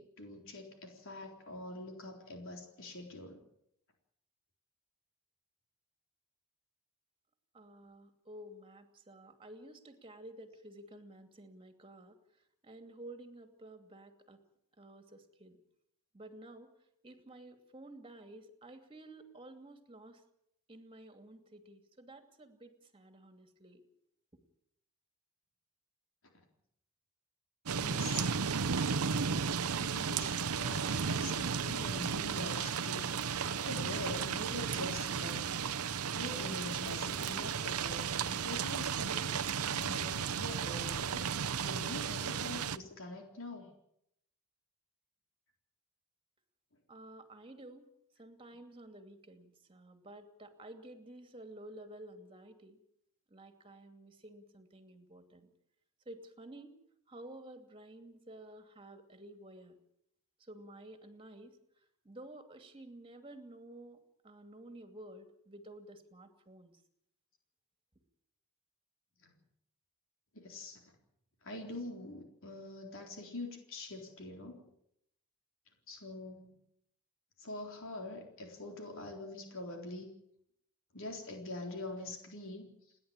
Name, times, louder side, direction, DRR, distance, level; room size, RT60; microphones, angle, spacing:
voice 1, 0.0-3.4 26.3-26.4 27.7-28.3 29.8-33.1 33.4-35.5 35.8-39.4 39.7-41.2 41.6-43.7 69.2-69.3 70.3-70.8 71.4-74.6 75.9-76.6 77.4-80.1 80.9-82.7, left 2 dB, 60° left, 2 dB, 3.9 m, -44 dB
voice 2, 7.5-14.4 14.8-15.6 16.1-16.8 17.0-20.2 20.7-23.8 46.9-47.9 48.2-52.8 53.3-55.5 56.1-56.7 57.1-59.8 60.4-61.6 62.0-66.8, right 1 dB, 25° right, 7 dB, 2.6 m, -52 dB
sound 1, 27.7-42.8, right 6 dB, 75° right, 0.8 m, -34 dB
30.0 x 11.0 x 8.9 m, 0.75 s
head